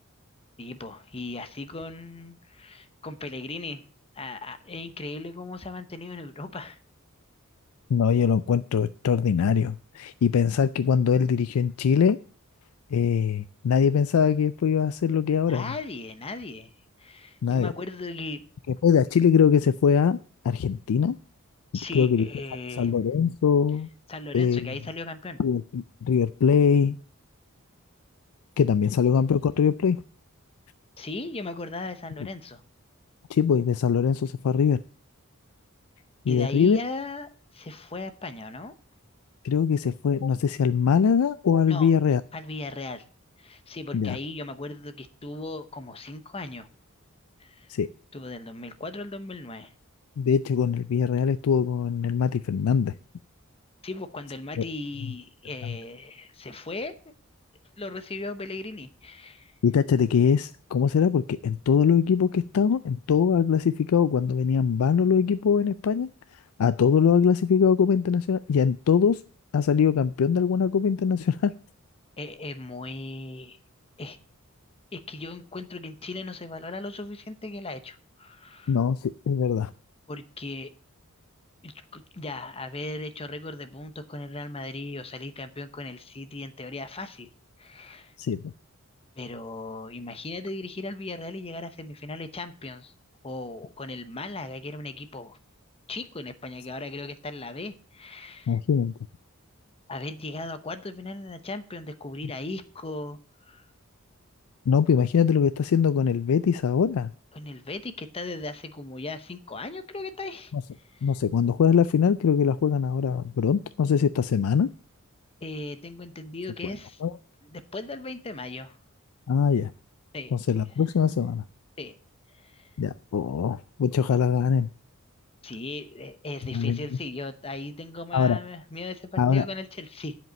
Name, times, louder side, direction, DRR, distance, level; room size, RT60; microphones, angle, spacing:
voice 1, 0.6-3.8 4.1-6.8 15.5-16.7 17.0-18.4 21.7-23.0 24.1-25.4 31.0-32.6 36.3-38.7 41.7-41.9 42.3-43.0 43.4-46.7 47.4-47.7 48.1-49.7 53.8-57.0 57.8-59.5 72.2-73.6 74.0-74.2 74.9-78.8 80.1-80.7 81.6-87.3 87.6-88.1 89.2-92.9 93.2-95.4 95.9-98.6 99.9-103.7 107.3-110.5 110.8-111.2 115.4-117.0 117.4-118.8 120.1-120.3 121.8-122.0 122.3-122.7 125.4-130.2, left 2 dB, 25° left, 11 dB, 0.8 m, -37 dB
voice 2, 7.9-12.2 12.9-15.7 17.4-17.7 18.8-20.2 20.4-21.2 21.9-22.3 22.8-23.9 24.3-24.7 25.4-27.0 28.6-30.0 33.3-34.8 36.3-36.8 39.4-42.2 43.9-44.2 47.7-47.9 50.2-52.9 59.6-66.1 66.6-69.2 69.5-71.5 78.7-79.7 88.2-88.4 98.5-98.9 104.7-107.1 110.5-110.6 111.0-114.7 117.0-117.1 119.3-119.7 120.3-121.4 122.8-124.7 126.5-126.8 128.1-128.4 129.2-129.5, left 7 dB, 80° left, 13 dB, 0.4 m, -22 dB
11.0 x 5.2 x 6.9 m, 0.42 s
head